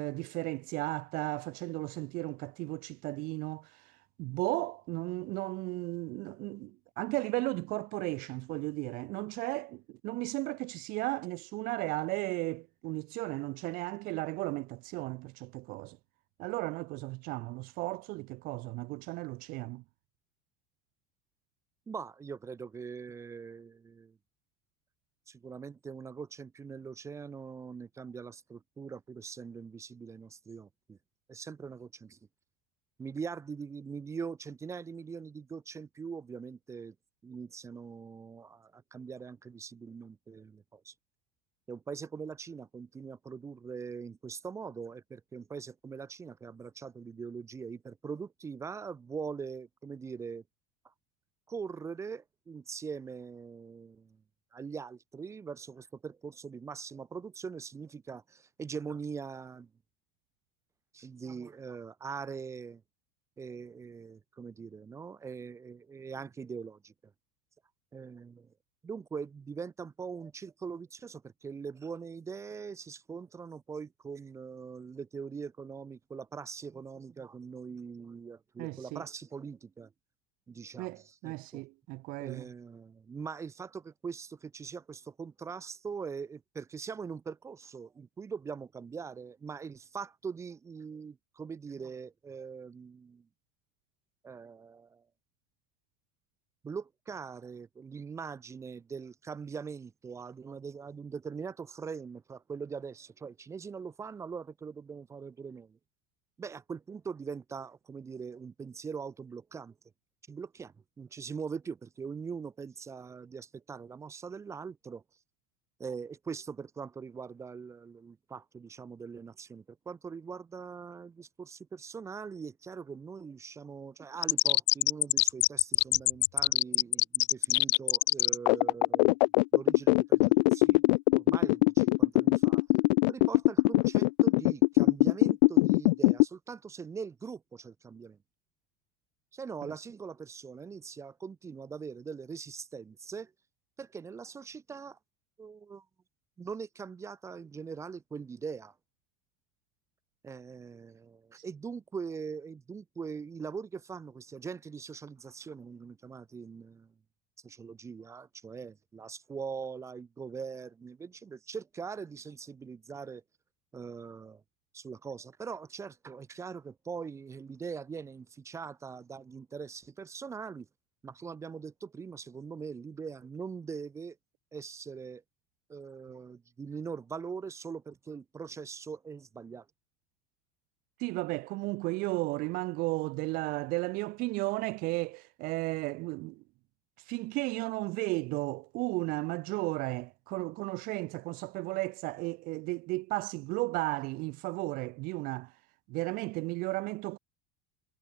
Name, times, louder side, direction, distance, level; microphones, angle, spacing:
voice 1, 0.0-3.9 4.2-16.0 16.4-19.8 78.6-79.0 80.8-82.5 139.6-139.8 181.0-186.4 187.0-195.5 195.9-197.2, right 23 dB, 45° right, 2.1 m, -34 dB
voice 2, 21.9-24.2 25.3-31.0 31.3-32.2 33.0-36.9 37.2-40.9 41.7-50.4 51.5-54.2 54.5-59.7 60.9-62.8 63.4-66.9 67.9-68.5 68.8-79.9 80.5-81.6 82.2-93.3 94.2-95.0 96.6-105.8 106.4-109.7 110.3-115.0 115.8-130.8 131.1-132.6 133.1-138.2 139.3-143.3 143.8-145.0 145.4-145.8 146.4-148.7 150.2-156.9 157.4-163.2 163.7-164.4 164.7-170.7 171.0-174.2 174.5-175.2 175.7-179.6, right 6 dB, 15° right, 1.5 m, -42 dB
sound 1, 124.2-136.2, left 23 dB, 90° left, 0.5 m, -22 dB
cardioid pair, 180°, 21 cm